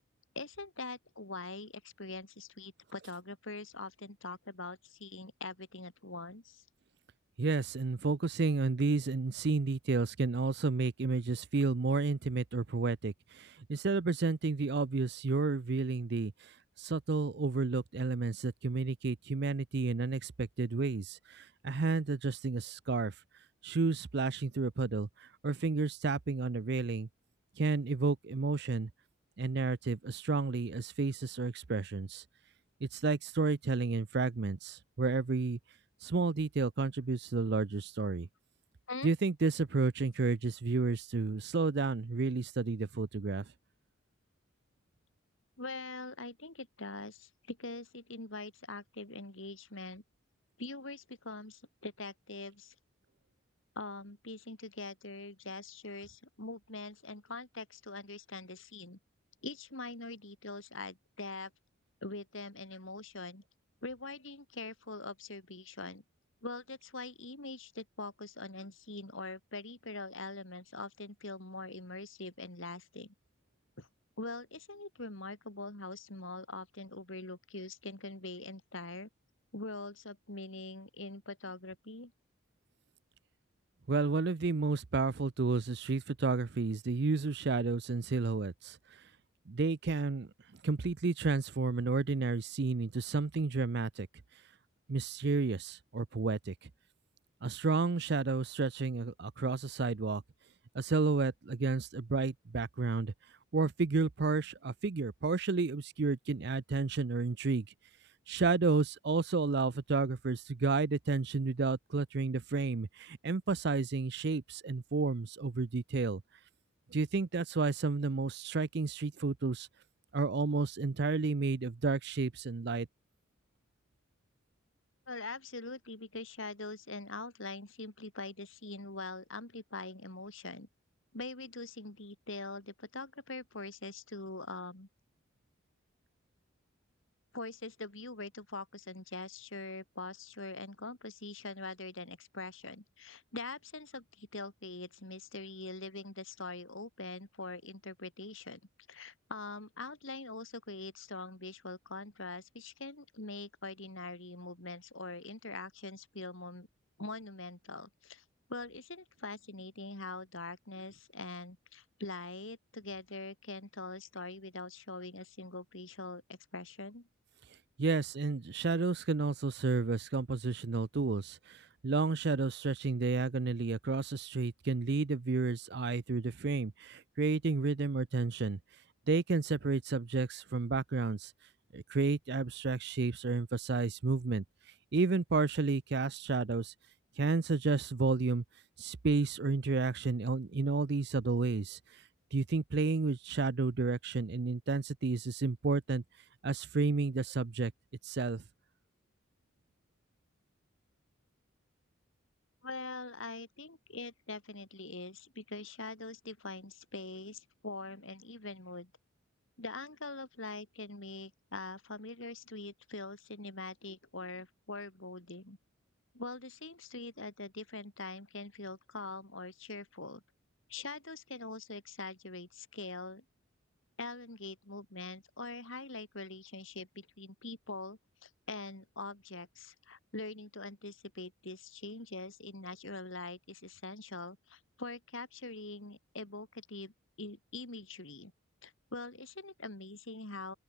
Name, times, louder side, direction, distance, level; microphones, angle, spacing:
voice 1, 0.4-6.6 38.9-39.1 45.6-50.0 50.6-52.7 53.8-59.0 59.4-61.5 62.0-63.4 63.8-66.0 66.4-73.1 73.8-73.9 74.2-79.1 79.5-82.1 125.1-130.7 131.1-134.9 137.3-148.6 148.9-156.7 157.0-158.2 158.5-167.1 202.6-208.9 209.6-215.6 216.1-220.2 220.7-223.2 224.0-236.9 237.2-238.3 238.6-240.5, left 3 dB, 75° left, 3.9 m, -43 dB
voice 2, 7.4-16.3 16.8-23.1 23.6-25.1 25.4-27.1 27.6-28.9 29.4-32.2 32.8-35.6 36.0-38.3 39.0-43.4 83.9-88.8 89.5-90.3 90.6-94.1 94.9-96.5 97.4-100.2 100.7-103.1 103.5-107.6 108.3-116.2 116.9-119.7 120.1-122.9 167.8-178.6 179.1-181.3 181.7-184.4 184.9-186.7 187.2-188.4 188.8-191.8 192.3-196.0 196.4-197.7 198.0-198.4, right 4 dB, 55° right, 0.5 m, -31 dB
head